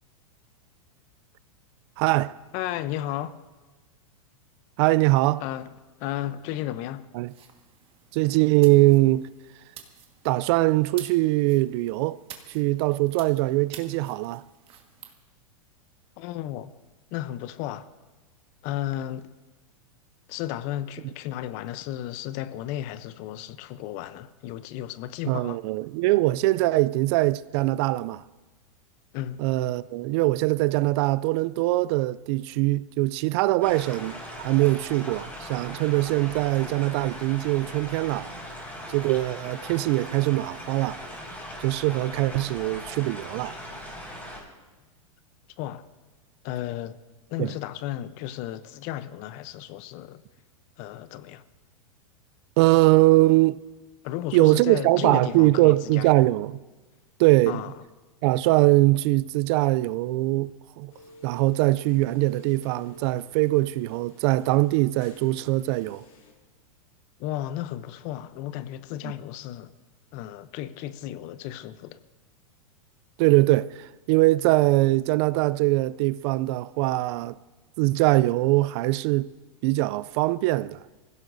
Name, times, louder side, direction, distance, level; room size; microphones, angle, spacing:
voice 1, 2.0-2.3 4.8-5.4 7.1-7.3 8.1-9.3 10.2-12.2 12.5-14.4 25.3-28.2 29.4-38.3 38.9-41.0 41.6-43.6 47.4-47.5 52.6-53.6 54.3-56.6 57.2-57.6 58.2-60.5 60.8-60.9 61.2-66.0 73.2-77.4 77.8-79.3 79.6-80.8, right 19 dB, 50° right, 0.4 m, -22 dB
voice 2, 2.5-3.4 5.4-5.7 6.0-7.1 16.2-16.7 17.1-17.9 18.6-19.3 20.3-25.6 29.1-29.4 45.6-45.9 46.4-47.0 47.3-50.2 50.8-51.4 54.0-56.1 57.5-57.7 67.2-69.7 70.1-72.0, left 13 dB, 45° left, 0.7 m, -34 dB
sound 1, 7.3-15.1, right 8 dB, 30° right, 1.6 m, -49 dB
sound 2, 33.6-44.4, equal, 10° left, 5.0 m, -39 dB
sound 3, 60.9-66.3, left 1 dB, 75° left, 3.7 m, -51 dB
23.5 x 16.0 x 2.7 m
hypercardioid pair, 120°, 18 cm